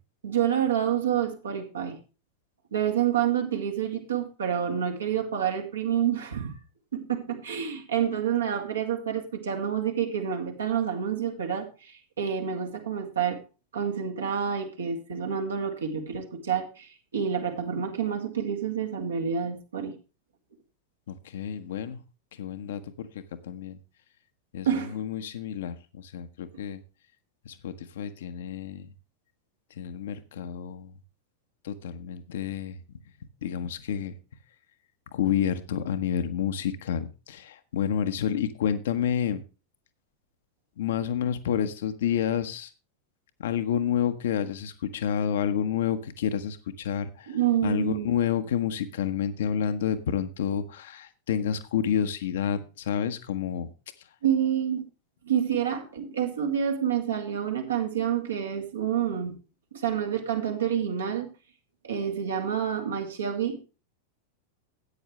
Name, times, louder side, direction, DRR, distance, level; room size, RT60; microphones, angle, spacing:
voice 1, 0.2-2.0 2.7-6.6 6.9-13.4 13.7-19.9 24.7-25.0 47.3-48.1 54.2-54.8 55.2-59.4 59.7-61.3 61.8-63.6, right 8 dB, 70° right, 2 dB, 2.0 m, -28 dB
voice 2, 21.1-22.0 22.4-23.1 23.4-23.8 24.5-26.8 27.4-28.9 29.8-30.9 31.6-32.8 33.4-34.1 35.1-39.4 40.8-42.7 43.4-47.4 47.6-53.7, left 8 dB, 60° left, 10 dB, 1.1 m, -29 dB
13.5 x 9.1 x 3.2 m, 0.33 s
figure-of-eight pair, 90°, 0 cm